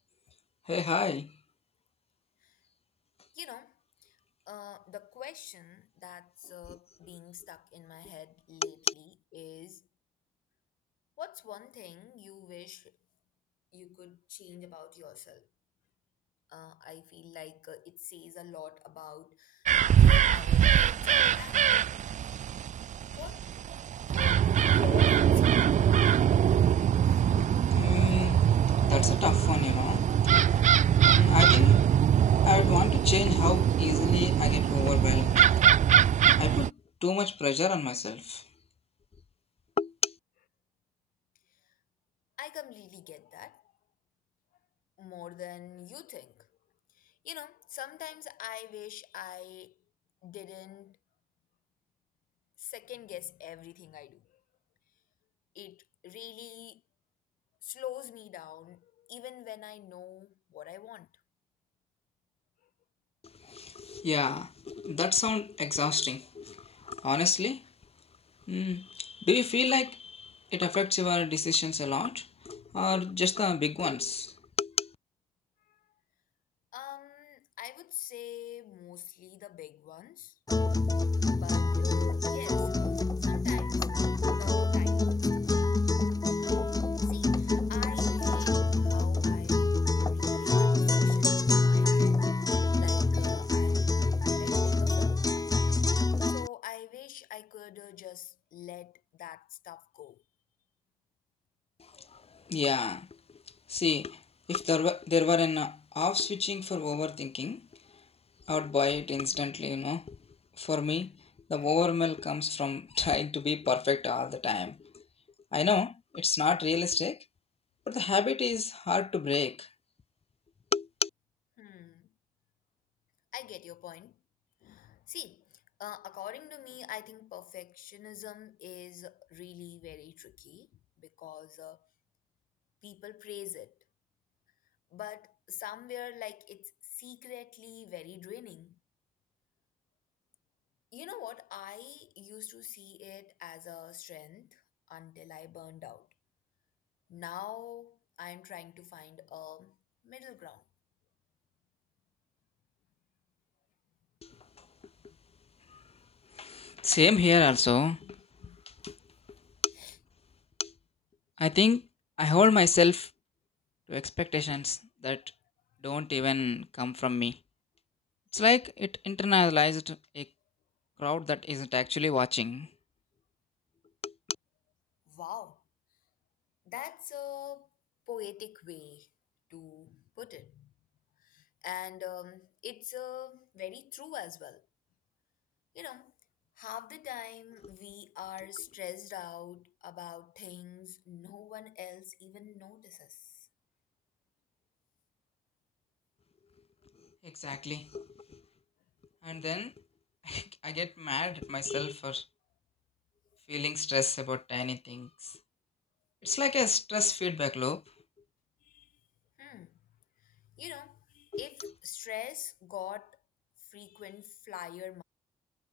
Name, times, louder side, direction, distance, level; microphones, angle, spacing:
voice 1, 0.7-1.3 8.6-8.8 27.2-30.2 30.5-31.9 32.4-35.6 36.0-36.7 37.0-38.5 39.8-40.1 63.4-67.7 68.5-74.9 101.8-102.2 102.5-103.1 103.7-104.2 104.5-107.6 108.5-110.2 110.6-111.1 111.5-115.0 115.5-117.2 117.9-119.7 120.7-121.1 154.2-154.3 155.7-155.8 156.3-158.2 158.7-159.0 159.6-159.7 160.6-160.7 161.4-161.8 162.2-163.1 163.9-165.2 165.8-167.4 168.3-170.3 171.0-172.7 174.0-174.1 197.2-198.1 198.3-198.4 199.2-199.7 200.2-202.2 203.5-205.4 206.2-207.8 211.3-211.4, left 5 dB, 45° left, 1.5 m, -29 dB
voice 2, 3.3-4.2 4.5-9.9 11.2-12.9 13.7-15.5 16.5-21.7 23.1-23.5 24.0-25.7 27.0-27.3 41.5-41.7 42.4-43.7 45.0-46.5 46.9-49.8 50.2-51.0 52.6-54.4 55.5-56.8 57.6-61.1 62.6-62.7 72.6-72.8 75.6-75.9 76.7-80.4 81.3-83.9 84.3-85.6 87.0-89.7 90.1-93.9 94.4-95.3 96.2-100.2 109.3-109.8 111.6-111.7 121.6-122.1 123.3-124.2 124.6-130.7 131.0-131.9 132.8-133.8 134.9-138.8 140.9-144.6 144.9-146.1 147.1-149.8 150.0-150.6 158.0-158.2 158.4-158.6 159.8-160.0 175.1-175.6 176.7-177.7 178.1-179.1 179.5-180.7 181.2-184.7 185.7-186.1 186.6-193.5 208.6-208.9 209.4-209.8 210.2-213.2 213.6-215.0, left 13 dB, 75° left, 4.6 m, -45 dB
sound 1, 19.7-36.7, right 9 dB, 60° right, 0.7 m, -23 dB
sound 2, 80.5-96.5, left 3 dB, 25° left, 1.3 m, -27 dB
hypercardioid pair, 40°, 14 cm